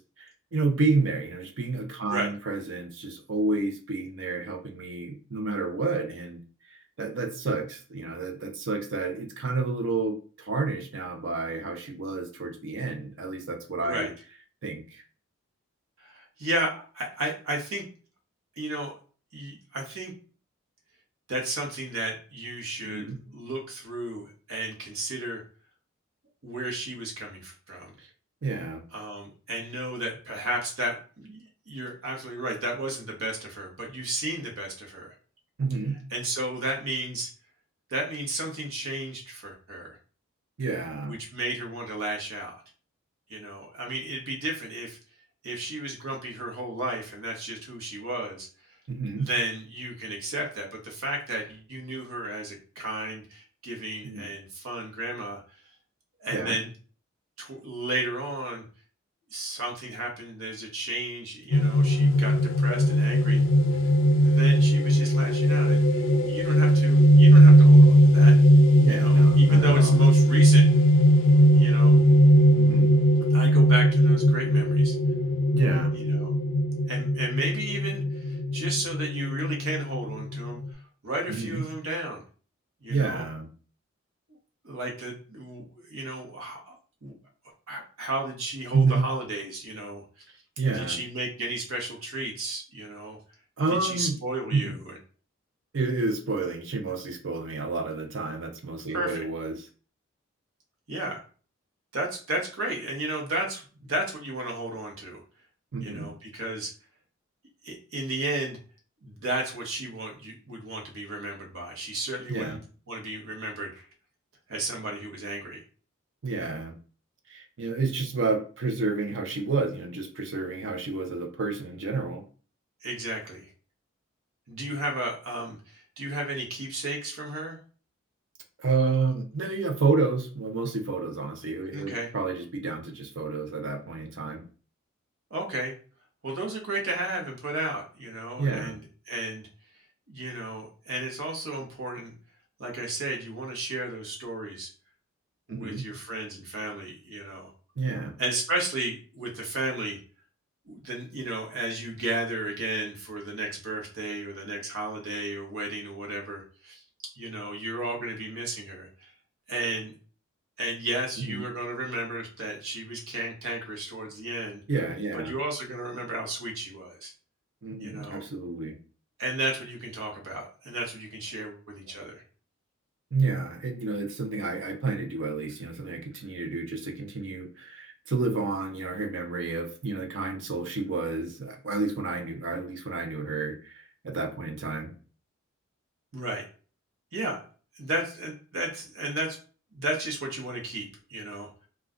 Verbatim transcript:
You know, being there, you know, just being a Right. kind presence, just always being there, helping me no matter what, and that that sucks, you know, that that sucks that it's kind of a little tarnished now by how she was towards the end, at least that's what I Right. think. Yeah, I I I think, you know, y I think that's something that you should Mhm. look through and consider where she was coming from, Yeah. um, and know that perhaps that y you're absolutely right, that wasn't the best of her, but you've seen the best of her, Mhm. and so that means that means something changed for her, Yeah. which made her want to lash out, you know? I mean, it'd be different if if she was grumpy her whole life and that's just who she was, Mhm. then you can accept that, but the fact that you knew her as a kind, giving, Mhm. and fun grandma, and Yeah. then to later on, something happened, there's a change, you know, she got depressed and angry, then she was just lashing out, and you don't have to you don't have to hold on to that, you Yeah, know? no, Even not at though it's the all. most recent, you know? Mhm. I go back to those great memories, Yeah. you know? And and maybe even just so that you really can hold on to them, write a few Mhm. of them down, you know? Yeah. Like the w you know, ho w h how did she hold the Mhm. holidays, you know? Did Yeah. she make any special treats, you know? Did she Um, spoil mhm. you? And It it was spoiling, she mostly spoiled me a lot of the time, that's mostly what it Perfect. was. Yeah. That's that's great, and, you know, that's that's what you wanna hold on to, you Mhm. know, because I in the end, that's what she want you would want to be remembered by. She certainly Yeah. wouldn't wanna be remembered as somebody who was angry. Yeah. You know, it's just about preserving how she was, you know, just preserving how she was as a person in general. Exactly. Do you have a, um do you have any keepsakes from her? Um, no, yeah, photos, well, mostly photos, honestly. It would it would M'kay. probably just be down to just photos at that point in time. Okay. Well, those are great to have and put out, you know, Yeah. and and, you know, and it's also important, like I said, you wanna share those stories with Mhm. your friends and family, you know, Yeah. and especially with the family, w then, you know, as you gather again for the next birthday or the next holiday or wedding or whatever, you know, you're all gonna be missing her, and and yes, you Mhm. are gonna remember that she was cantankerous towards the end, Yeah, but yeah. you're also gonna remember how sweet she was, you Mhm, know, absolutely. and that's what you can talk about, and that's what you can share with each other. Yeah, and, you know, it's something I I plan to do at least, you know, something I continue to do just to continue to live on, you know, her memory of, you know, the kind soul she was, uh, or at least when I knew or at least when I knew her at that point in time. Right. Yeah. That's and that's and that's that's just what you wanna keep, you know?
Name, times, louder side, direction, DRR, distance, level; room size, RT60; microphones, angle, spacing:
voice 1, 0.0-6.4 6.7-14.1 14.6-15.0 22.8-23.2 28.0-28.1 28.4-28.8 35.6-36.0 40.6-41.2 48.9-49.3 54.0-54.3 56.3-56.6 68.8-70.0 72.6-72.9 75.5-75.9 81.3-81.6 82.9-83.5 88.7-89.1 90.6-91.0 93.6-94.2 94.5-94.7 95.7-99.7 105.7-106.1 112.3-112.6 116.2-116.7 117.3-122.2 128.6-134.4 138.4-138.8 145.5-145.9 147.8-148.1 161.2-161.4 164.7-165.3 167.6-168.7 173.1-184.9, right 3 dB, 65° right, 4 dB, 0.5 m, -30 dB
voice 2, 16.0-17.9 18.6-19.0 19.3-20.1 21.3-25.4 26.4-27.9 28.9-35.1 36.1-37.3 37.9-40.0 41.1-42.6 43.3-45.0 45.4-48.5 49.2-55.4 56.2-56.7 57.4-58.6 59.3-63.4 63.8-63.9 64.2-68.4 68.9-70.7 71.5-72.0 73.3-75.0 75.9-76.3 76.9-82.2 82.8-83.3 84.6-87.2 87.7-90.0 90.7-93.2 93.8-95.0 98.9-99.2 100.9-101.2 101.9-105.2 105.8-106.7 107.6-108.6 109.0-112.6 112.9-113.8 114.5-115.6 122.8-123.5 124.5-127.6 131.7-132.1 135.3-135.7 136.2-138.8 139.1-139.4 140.1-142.1 142.6-144.7 145.5-147.5 148.2-150.0 150.7-156.8 157.1-159.1 159.5-159.9 160.6-164.6 165.1-167.1 167.8-168.2 169.2-172.2 186.1-186.4 187.1-187.4 187.7-189.4 189.7-191.7, right 1 dB, 80° right, 0 dB, 0.9 m, -33 dB
sound 1, 61.5-80.7, equal, 65° left, 0.4 m, -19 dB
2.3 x 2.2 x 3.6 m, 0.39 s
head